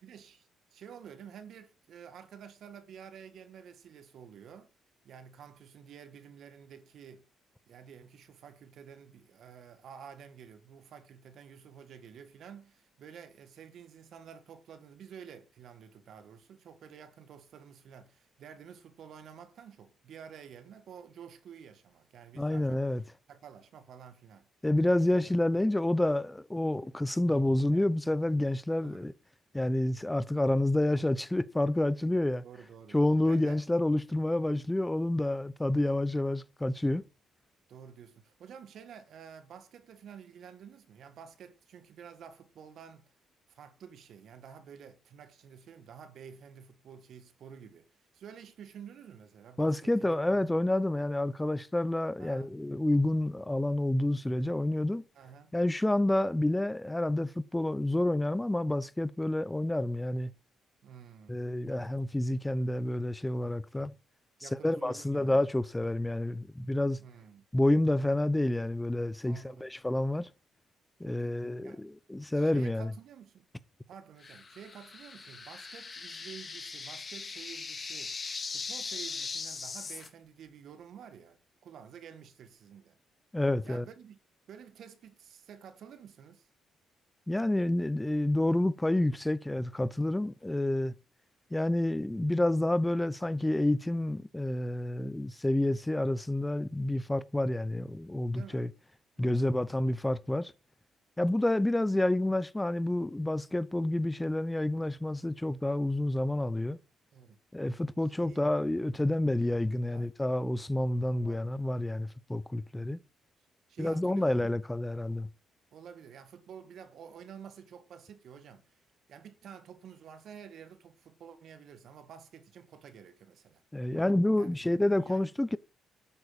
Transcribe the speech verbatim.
Bir de ş- şey oluyor değil mi? Hem bir e, arkadaşlarla bir araya gelme vesilesi oluyor. Yani kampüsün diğer birimlerindeki, yani diyelim ki şu fakülteden bir, e, A- Adem geliyor, bu fakülteden Yusuf Hoca geliyor filan. Böyle e, sevdiğiniz insanları topladınız. Biz öyle planlıyorduk daha doğrusu. Çok böyle yakın dostlarımız filan. Derdimiz futbol oynamaktan çok bir araya gelmek, o coşkuyu yaşamak. Yani biz daha Aynen, çok evet. şakalaşma falan filan. E biraz yaş ilerleyince o da o kısım da bozuluyor. Bu sefer gençler Doğru. e, yani artık aranızda yaş açılıyor, farkı açılıyor ya. Doğru doğru doğru. Çoğunluğu Ben de gençler oluşturmaya başlıyor. Onun da tadı yavaş yavaş kaçıyor. doğru diyorsun. Hocam şeyle e, basketle falan ilgilendiniz mi? Yani basket çünkü biraz daha futboldan farklı bir şey. Yani daha böyle, tırnak içinde söyleyeyim, daha beyefendi futbol şeyi, sporu gibi. Siz öyle hiç düşündünüz mü mesela? Basket Basketi evet oynadım, yani arkadaşlarla, yani ha, uygun alan olduğu sürece oynuyordum. aha, Yani şu anda bile herhalde futbol zor oynarım ama basket böyle oynarım yani. Ee, hmm. ya hem fiziken de böyle şey olarak da severim, Yapınız uygun aslında daha yani. çok severim yani. Biraz Hmm. boyum da fena değil yani, böyle Anladım. seksen beş falan var. Ya Ee, severim şeye yani. katılıyor musun? Pardon hocam. Şeye katılıyor musunuz? Basket izleyicisi, basket seyircisi, futbol seyircisinden daha beyefendi diye bir yorum var ya. Kulağınıza gelmiştir sizin de. Evet, Yani evet. böyle bir böyle bir tespite katılır mısınız? Yani e, doğruluk payı yüksek, evet, katılırım. Ee, yani biraz daha böyle sanki eğitim e, seviyesi arasında bir fark var yani, Değil oldukça mi? göze Hmm. batan bir fark var. Ya bu da biraz yaygınlaşma, hani bu basketbol gibi şeylerin yaygınlaşması çok daha uzun zaman alıyor. Doğru. E, futbol çok Şeyi daha öteden beri yaygın, yani ta Osmanlı'dan bu yana var yani futbol kulüpleri. şeyi Biraz da hatırlıyor onunla musunuz? alakalı herhalde. Olabilir. Yani futbol bir de o- oynanması çok basit ya hocam. Yani bir tane topunuz varsa her yerde top futbol oynayabilirsiniz ama basket için pota gerekiyor mesela. E, yani bu Yani şeyde de yani konuştuk.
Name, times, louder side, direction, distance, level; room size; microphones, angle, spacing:
voice 1, 0.0-4.7 5.0-7.3 7.7-22.9 23.3-24.5 25.1-25.6 27.7-27.9 28.8-29.1 32.4-33.6 37.7-43.1 43.5-47.9 48.1-50.5 52.2-52.5 55.1-55.5 60.8-61.4 64.4-65.4 67.0-67.5 69.2-69.7 71.1-71.8 72.4-73.5 73.9-78.2 78.5-83.0 83.6-84.2 84.5-86.5 98.3-98.7 99.2-99.7 107.1-107.4 108.2-108.4 109.8-110.1 111.2-111.5 113.7-114.6 115.7-118.8 119.1-123.6 124.4-124.6 124.9-125.3, right 7 dB, 70° right, 1.9 m, -50 dB
voice 2, 22.4-23.0 24.6-29.1 29.5-32.4 32.9-37.0 49.6-55.0 55.5-60.3 61.3-63.9 64.4-67.0 67.5-70.3 71.0-72.9 83.3-83.9 87.3-90.9 91.5-98.7 99.2-100.5 101.2-106.8 107.5-113.0 113.8-115.3 123.7-125.6, left 1 dB, 10° left, 0.8 m, -29 dB
sound 1, 74.2-80.1, left 4 dB, 35° left, 2.6 m, -40 dB
12.0 x 8.0 x 8.7 m
cardioid pair, 90°, 0 cm